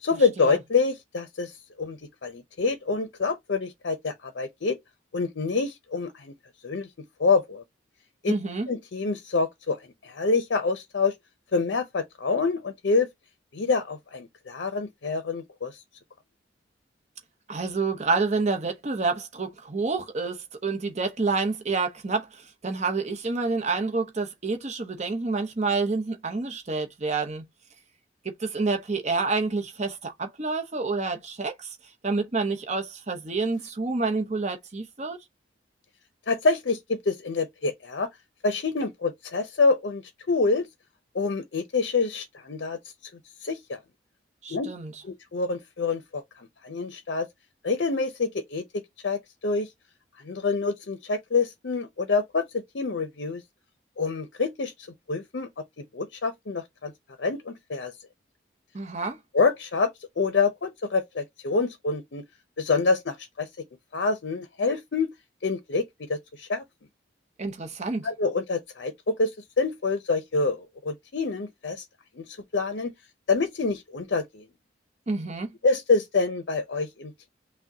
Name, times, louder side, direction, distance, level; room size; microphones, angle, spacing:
voice 1, 0.0-4.8 5.1-6.3 6.6-6.9 7.2-7.6 8.2-8.3 8.7-11.1 11.5-13.1 13.5-15.8 36.3-38.1 38.4-40.7 41.1-42.8 43.4-43.8 44.5-44.7 45.0-47.3 47.6-49.7 50.2-53.4 54.0-55.5 55.9-56.9 57.2-57.9 59.3-59.9 60.2-62.3 62.6-63.5 63.9-65.1 65.4-66.6 68.0-71.8 72.2-72.9 73.3-74.5 75.6-77.3, left 4 dB, 65° left, 0.6 m, -27 dB
voice 2, 8.3-8.7 17.5-27.4 28.2-31.8 32.0-35.2 44.4-44.9 58.7-59.2 67.4-68.1 75.1-75.5, right 3 dB, 40° right, 0.8 m, -28 dB
6.0 x 2.2 x 2.7 m
head